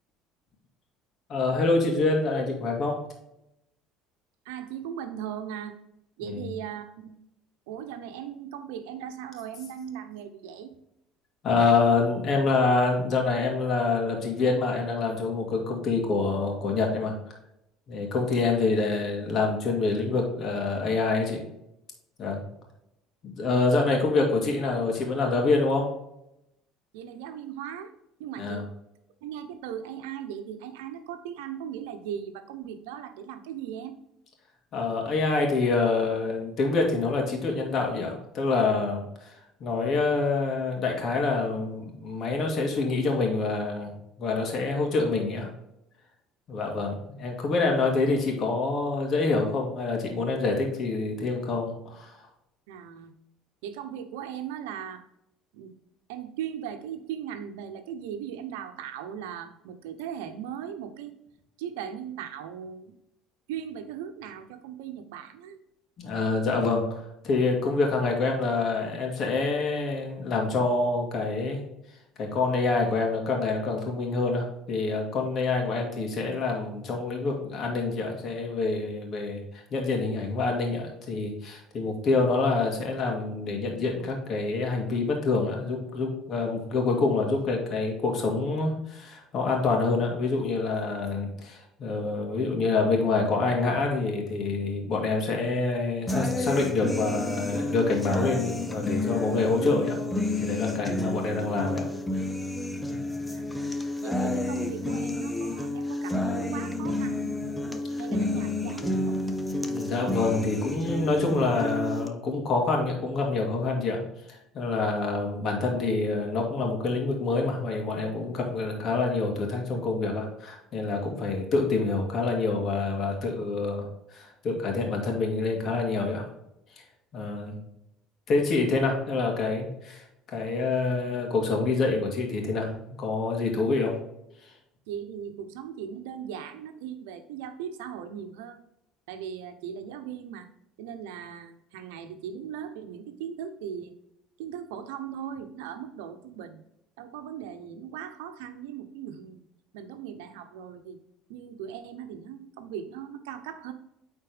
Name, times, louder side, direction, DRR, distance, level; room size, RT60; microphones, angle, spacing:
voice 1, 1.3-3.0 6.2-6.5 11.4-17.1 17.9-21.4 22.2-22.5 23.2-25.9 28.4-28.6 34.7-45.5 46.5-52.2 66.0-71.6 72.2-100.0 100.4-101.9 108.3-108.4 109.5-114.0 114.3-126.2 127.1-127.6 128.3-132.7 133.0-133.9 134.4-134.5, left 3 dB, 50° left, 1 dB, 2.4 m, -26 dB
voice 2, 4.4-5.8 6.2-7.1 7.7-10.8 26.9-27.9 28.2-28.7 29.2-34.0 52.7-53.1 53.6-55.0 55.5-55.7 56.1-61.1 61.6-63.0 63.5-65.6 103.3-103.5 104.0-107.4 108.0-109.2 134.9-138.6 139.1-140.5 140.8-143.9 144.4-146.6 147.0-149.5 149.7-151.0 151.3-153.7, right 9 dB, 90° right, 8 dB, 0.9 m, -38 dB
sound 1, 96.1-112.1, left 2 dB, 10° left, 0.8 m, -30 dB
9.0 x 4.3 x 3.5 m, 0.84 s
supercardioid pair, 100°, 0 cm